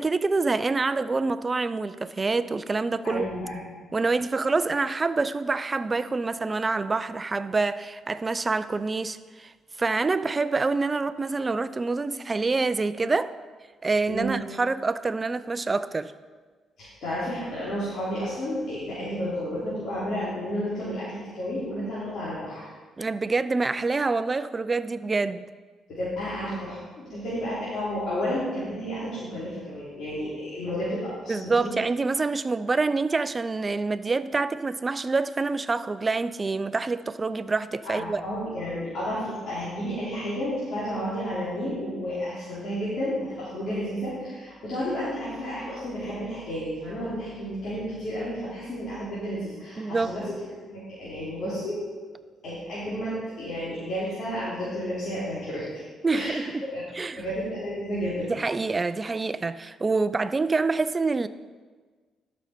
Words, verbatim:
كده كده زهقانه قاعده جوه المطاعم والكافيهات والكلام ده كله ونوادي، فخلاص انا حابه اشوف بقى، حابه اكل مثلا وانا على البحر، حابه اتمشى على الكورنيش. فانا بحب قوي ان انا اروح مثلا لو رحت مدن ساحليه زي كده، آه، ان انا مم. اتحرك اكتر وان انا اتمشى اكتر. تعرفي حتى انا واصحابي اصلا تقريبا خروجاتنا بتبقى عباره عن اننا نطلب الاكل تيك أواي ونطلع نقعد على البحر. بجد ما احلاها والله الخروجات دي بجد. بتبقى قاعده تحفه، بتفضلي بقى ت- أو اولا كمان هي قاعده مش مكلفه كمان، يعني المواضيع بتبقى ابسط بالظبط، يعني بصي. انت مثلا مش مجبره ان انت عشان الماديات بتاعتك ما تسمحش دلوقتي فانا مش هخرج، لا انت متاح لك تخرجي براحتك في اي وقت. هتقعدي يعني اضعف هتجيبي اي حاجه وتطلعي تقعدي على النيل وهتستمتعي جدا وهتبقى خروجه لذيذه. وتقعدي بقى، انت عارفه احنا اصلا بنحب الحكاوي فهنقعد نحكي ونتكلم كتير قوي، فتحسي ان القعده بجد لذيذه. بالظبط. هتخلصي كلامك يعني بصي اجمد يعني جلسه عند الدكتور النفسي هتركبك. بجد بتبقى لذيذه جدا. دي حقيقة دي حقيقة. وبعدين كمان بحس ان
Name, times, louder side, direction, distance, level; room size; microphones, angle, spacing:
voice 1, 0.0-3.3 3.9-9.5 9.8-13.3 13.8-16.1 23.0-25.5 31.3-38.2 49.8-50.1 56.0-56.6 57.0-57.2 58.3-61.3, right 3 dB, 30° right, 0.4 m, -26 dB
voice 2, 3.0-3.8 14.1-14.3 16.8-22.6 26.0-31.8 37.8-50.3 50.6-51.8 52.4-55.6 56.1-56.4 56.7-56.8 57.1-58.3, equal, 65° left, 3.3 m, -31 dB
12.0 x 6.4 x 4.3 m
cardioid pair, 90°, 0 cm